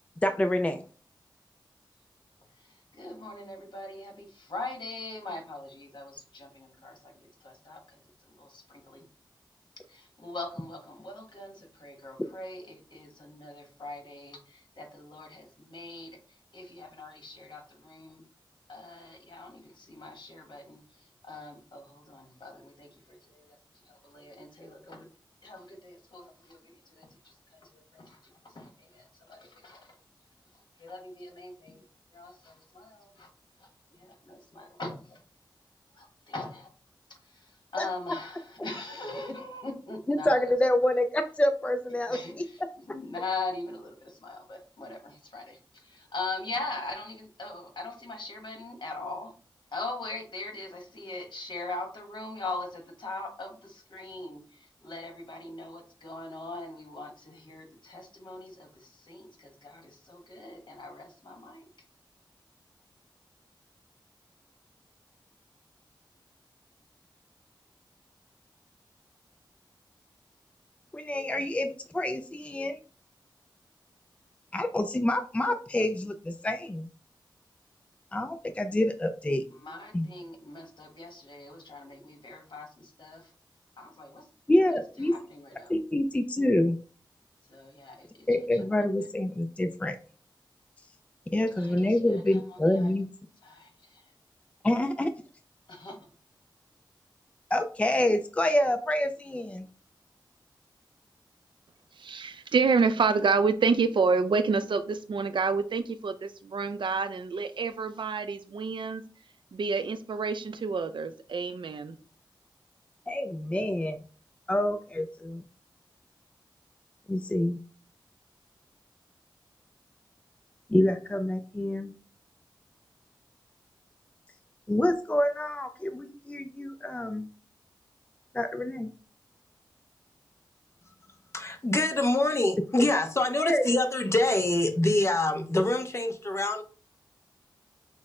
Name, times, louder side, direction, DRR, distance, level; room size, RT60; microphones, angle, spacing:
voice 1, 0.2-0.8 37.8-37.9 40.1-42.5 70.9-72.8 74.5-76.9 78.1-79.4 79.9-80.1 84.5-85.1 85.7-86.8 88.3-90.0 91.3-93.1 94.6-95.1 97.5-99.7 113.1-114.0 114.5-115.4 117.1-117.6 120.7-122.0 124.7-127.3 128.3-128.9 133.4-133.6, left 1 dB, 15° left, 8 dB, 0.4 m, -27 dB
voice 2, 2.9-7.1 7.4-8.0 8.4-9.0 9.9-16.1 16.5-18.2 18.7-20.8 21.2-23.6 23.9-25.0 25.4-26.6 26.9-27.3 27.9-28.2 28.4-29.9 30.8-31.8 32.1-33.3 33.6-33.7 33.9-35.2 35.9-36.7 37.3-40.5 42.1-42.6 42.9-49.3 49.7-61.6 79.5-83.3 83.8-84.2 85.1-85.7 87.5-88.3 88.5-88.6 91.5-92.0 92.3-92.9 93.4-94.0 95.7-96.0, left 2 dB, 70° left, 2 dB, 1.3 m, -41 dB
voice 3, 102.0-109.0 109.5-111.9, right 4 dB, 80° right, 10 dB, 0.4 m, -27 dB
voice 4, 131.3-136.6, left 2 dB, 35° left, 6 dB, 0.8 m, -25 dB
6.1 x 2.1 x 3.6 m, 0.39 s
wide cardioid pair, 70°, 8 cm